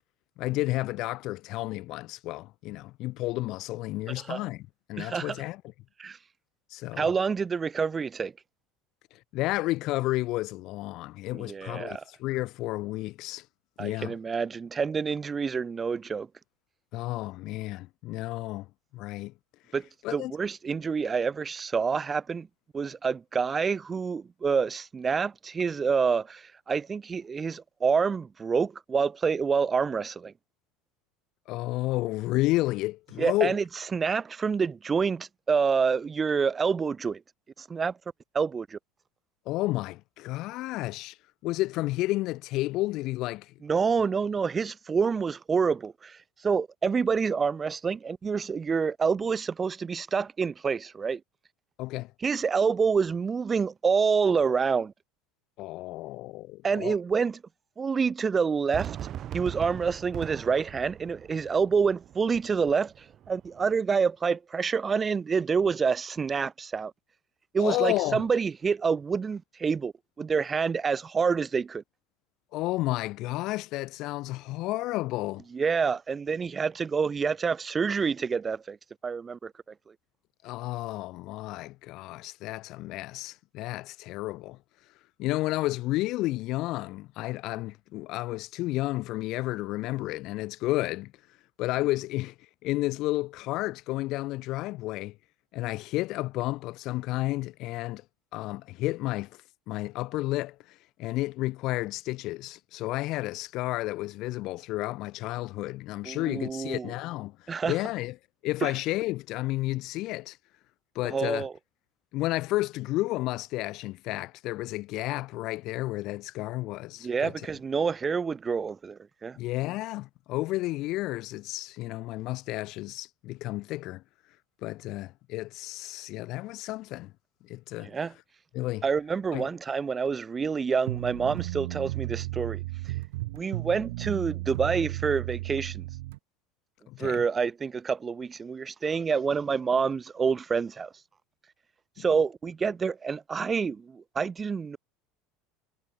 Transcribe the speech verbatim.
I did have a doctor tell me once, well, you know, you pulled a muscle in your spine, and that's what's happening. So how long did the recovery take? That recovery was long. It was yeah. probably three or four weeks. I yeah. can imagine. Tendon injuries are no joke. Oh, man. No, right. But, but the worst injury I ever saw happen was a guy who uh, snapped his, uh, I think he, his arm broke while play while arm wrestling. Oh, really? It broke? Yeah, and it snapped from the joint, uh, your elbow joint. It snapped from his elbow joint. Oh my gosh. Was it from hitting the table? Did he like... No, no, no. His form was horrible. So everybody's arm wrestling and your your elbow is supposed to be stuck in place, right? Okay. His elbow was moving all around. Oh. And it went fully to the left. He was arm wrestling with his right hand and his elbow went fully to the left and the other guy applied pressure on it and there was a snap sound. It was oh. like somebody hit a wooden table with their hand as hard as they could. Oh my gosh, that sounds horrible. Yeah, and then he had to go, he had to have surgery to get that fixed, if I remember correctly. Oh my gosh, that's a mess. That's terrible. You know, when I was really young, I I'm I was too young for me ever to remember it, and it's good. But I was in, in this little cart going down the driveway, and I hit a bump of some kind and um, hit my my upper lip, and it required stitches. So I had a scar that was visible throughout my childhood, and I'm sure you could see it now. Yeah, if if I shaved, I mean, you'd see it. But oh. uh, when I first grew a mustache, in fact, there was a gap right there where that scar was. Yeah, but, because uh, no hair would grow over there. Yeah. Yeah. Over the years, it's, you know, my mustache has become thicker. But uh, it's, yeah, that was something. It uh, yeah. really. I remember I, one time when I was really young, my mom still tells me this story. We went to Dubai for vacations okay. for, I think, a couple of weeks. And we were staying at one of my mom's old friend's house. So we get there, and I I didn't know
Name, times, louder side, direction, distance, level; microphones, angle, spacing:
voice 1, 0.4-5.6 6.7-7.1 9.1-13.5 13.8-14.1 16.9-18.7 18.9-19.3 20.0-20.3 31.5-33.6 39.5-41.2 41.4-43.5 51.8-52.1 55.6-57.0 67.6-68.2 72.5-75.4 80.4-84.6 85.2-91.1 91.6-95.2 95.5-98.0 98.3-108.1 108.4-110.4 110.9-111.5 112.1-117.5 119.4-124.0 124.6-127.1 127.4-127.9 128.5-128.9 129.3-129.5 136.9-137.2 142.0-142.1, left 18 dB, 60° left, 6.0 m, -31 dB
voice 2, 5.0-5.3 6.0-6.2 7.0-8.3 11.3-12.0 13.8-16.3 19.7-22.5 22.7-30.3 33.2-33.6 33.9-37.2 37.6-37.9 38.3-38.8 43.6-46.2 46.4-51.2 52.2-54.9 56.6-57.4 57.8-59.0 59.3-66.9 67.5-69.9 70.2-71.8 75.5-78.8 79.0-79.5 106.0-106.9 107.5-107.8 108.6-108.7 111.0-111.5 117.0-119.4 127.8-128.1 128.8-132.6 133.3-135.9 137.0-140.9 142.0-144.8, right 5 dB, 25° right, 1.4 m, -27 dB
Fireworks, 58.7-63.8, right 11 dB, 45° right, 6.7 m, -41 dB
sound 1, 130.9-136.2, right 20 dB, 80° right, 4.5 m, -34 dB
supercardioid pair, 100°, 0 cm